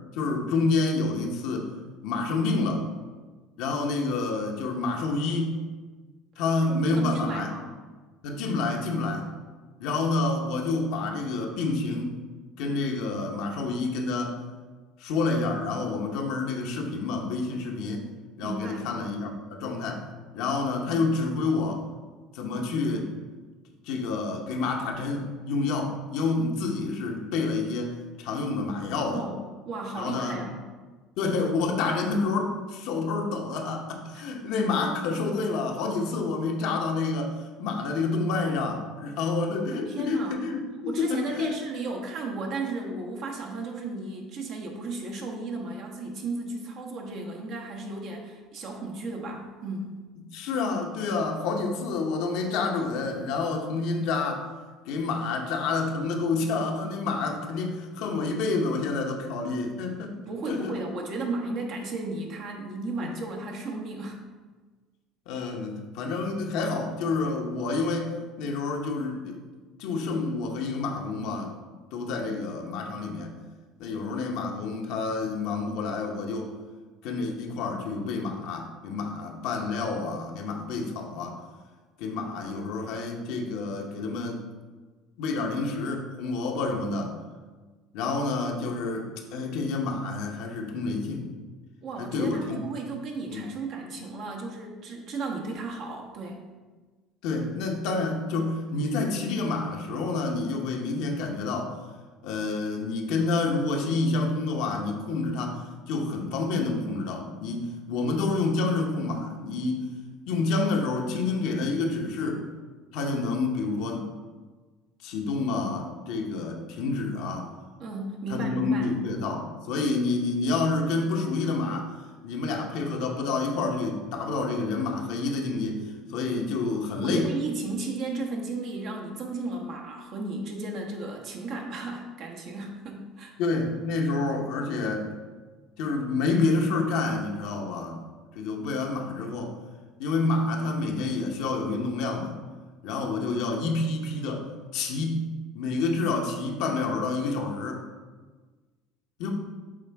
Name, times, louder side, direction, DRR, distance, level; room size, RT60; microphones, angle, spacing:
voice 1, 0.1-1.7 2.0-2.8 3.6-5.6 6.4-7.5 8.2-9.3 9.8-12.2 12.6-14.4 15.0-18.1 18.4-20.1 20.3-21.8 22.3-23.1 23.8-27.9 28.2-29.2 30.0-30.4 31.2-41.6 50.3-54.4 54.9-60.2 60.5-60.8 63.0-63.1 65.3-68.1 68.4-69.4 69.8-71.5 71.9-73.3 73.8-76.5 77.0-81.4 82.0-84.4 85.2-87.1 87.9-91.3 92.0-92.6 93.3-93.4 97.2-101.8 102.2-109.9 110.3-112.4 112.9-114.1 115.0-117.5 118.3-121.9 122.2-125.8 126.1-127.3 133.4-135.1 135.8-138.0 138.3-139.5 140.0-142.3 142.8-144.5 144.7-145.2 145.5-147.8 149.2-149.3, left 3 dB, 75° left, 2 dB, 0.9 m, -28 dB
voice 2, 6.7-7.7 18.4-18.9 29.1-29.4 29.7-30.6 34.1-34.3 39.7-40.4 40.9-49.9 60.3-64.2 91.8-96.5 117.8-118.9 127.0-133.3, right 3 dB, 60° right, 0 dB, 1.2 m, -34 dB
8.5 x 3.3 x 3.5 m, 1.3 s
supercardioid pair, 85°, 0 cm